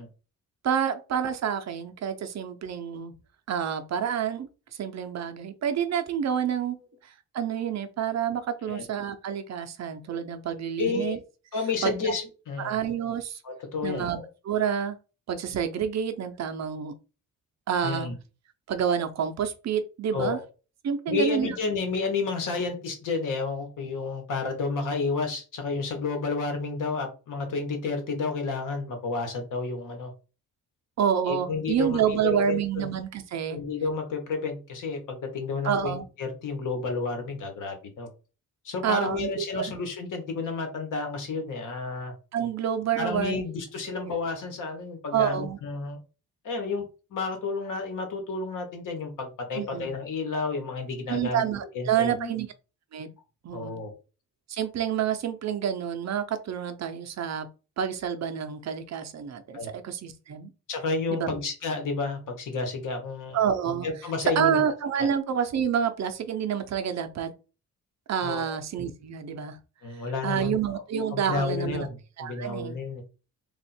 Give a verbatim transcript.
Pa para sa'kin kahit sa simpleng, ah, paraan, simpleng bagay, puwede nating gawan ng ano yun, eh, para makatulong Yan. sa kalikasan tulad ng Eh, paglilinis, baka may suggest pagtapon ng mm. maayos Oo, totoo ng yan. mga basura, pagse-segregate ng tamang, ah, Mm. paggawa ng compost pit, 'di ba? Oo. Simpleng May gano'n ano lang. diyan, eh, may ano yung mga scientist diyan, eh, ewan ko yung para daw makaiwas tsaka yung sa global warming daw, ah, mga twenty thirty daw kailangan mabawasan daw yung ano eh, kung Oo, hindi daw yung global mape-prevent warming yun, naman kung kasi hindi daw mape-prevent kasi pagdating daw ng Oo. twenty thirty yung global warming gagrabe daw. So, parang Oo, meron silang yun. solusyon diyan, 'di ko na matandaan kasi yun, eh, ah, Ang global parang may warming gusto silang kasi bawasan sa ano, yung paggamit Oo. ng ayan yung makakatulong na yung matutulong natin diyan yung pagpatay-patay Mm. ng ilaw, yung mga hindi Hmm, ginagamit tama, lalo na kuryente. 'pag hindi ginagamit, mm. Oo. Simpleng mga simpleng gano'n makakatulong na tayo sa pagsalba ng kalikasan natin, sa Oo. ecosystem, Tsaka 'di yung ba? pagsiga, 'di ba? Pagsiga-siga kung Oo, meron pa ba sa sa inyo ah, ang nagsisiga? alam ko kasi yung mga plastic hindi naman talaga dapat, ah, Oo. sinisiga, 'di ba? Hmm, wala Ah, namang yung mga tuyong o dahon lang binawal na naman yun, ang kailangan, binawal eh. na yun, eh.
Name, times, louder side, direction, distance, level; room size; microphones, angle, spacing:
voice 1, 0.6-3.1 3.5-4.5 4.8-6.8 7.0-11.2 11.8-12.1 12.6-13.4 13.8-14.2 14.4-15.0 15.3-16.9 17.7-18.1 18.7-20.4 20.8-21.6 31.0-33.6 35.6-36.0 38.8-39.7 42.3-43.4 43.9-44.1 45.1-45.6 49.5-49.9 51.1-52.5 52.9-53.1 53.4-53.8 54.5-57.5 57.8-60.5 61.1-61.4 63.3-63.9 64.4-67.3 68.1-69.6 70.2-71.9 72.2-72.8, right 8 dB, 55° right, 0.6 m, -28 dB
voice 2, 10.8-11.2 11.5-12.8 13.4-14.3 17.8-18.1 20.1-20.4 21.1-30.1 31.3-32.9 33.5-38.1 38.6-42.1 43.0-46.0 46.4-51.5 51.7-52.3 53.5-53.9 59.5-59.7 60.7-63.4 63.8-64.6 65.0-65.1 68.2-68.6 69.8-70.8 71.1-73.0, left 4 dB, 75° left, 1.3 m, -31 dB
3.5 x 2.4 x 4.2 m
wide cardioid pair, 150°, 32 cm